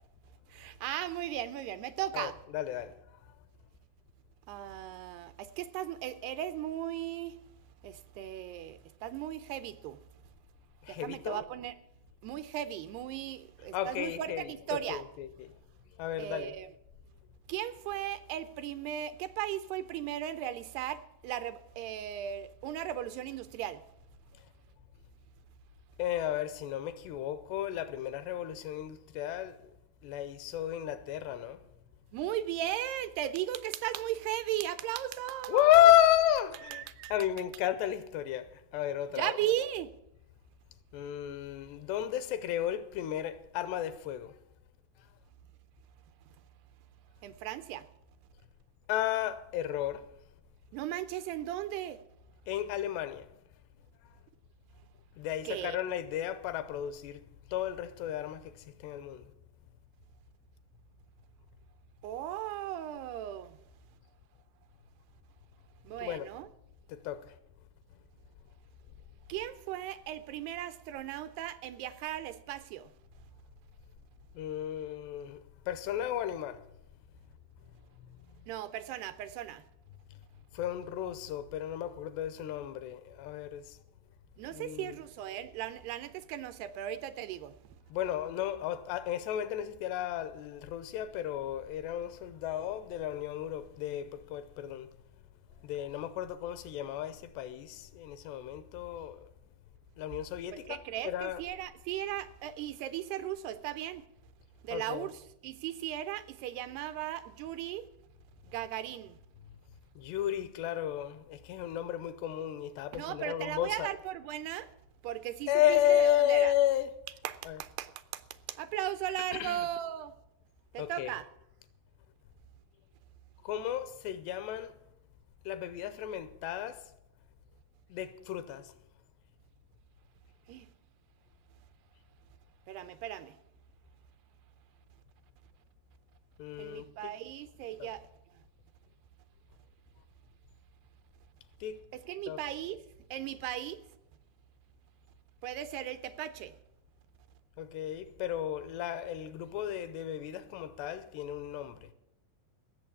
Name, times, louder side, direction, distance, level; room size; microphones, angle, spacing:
voice 1, 0.5-2.3 4.5-7.4 7.8-10.0 10.9-11.7 12.2-15.0 16.2-16.7 17.5-23.8 32.1-35.7 36.6-37.2 39.2-40.0 47.2-47.9 50.7-52.0 55.5-55.8 62.0-63.6 65.8-66.5 69.3-72.9 78.5-79.7 84.4-87.6 100.5-104.0 104.6-107.9 108.4-109.2 112.9-114.7 115.0-116.5 117.2-118.2 118.5-120.1 120.7-121.3 130.5-130.7 132.7-133.4 136.6-138.0 141.9-142.8 143.1-143.8 145.4-146.6, right 12 dB, 80° right, 2.5 m, -37 dB
voice 2, 2.1-3.0 10.8-11.4 13.7-15.5 16.0-16.5 26.0-29.7 30.0-31.6 35.5-36.8 37.1-39.4 40.9-44.4 48.9-50.1 52.5-53.4 55.2-57.2 57.5-59.3 66.0-66.3 66.9-67.4 74.4-76.6 78.0-78.1 80.5-83.8 84.5-85.0 87.9-94.9 95.6-99.3 100.0-101.4 104.7-105.1 110.0-113.9 115.5-116.9 117.5-117.6 119.3-119.6 120.8-121.2 123.4-124.7 125.5-126.9 127.9-128.7 136.4-137.1 137.8-137.9 141.6-141.8 142.3-142.4 147.6-151.9, left 12 dB, 85° left, 2.8 m, -32 dB
16.5 x 7.1 x 8.4 m
omnidirectional pair, 4.9 m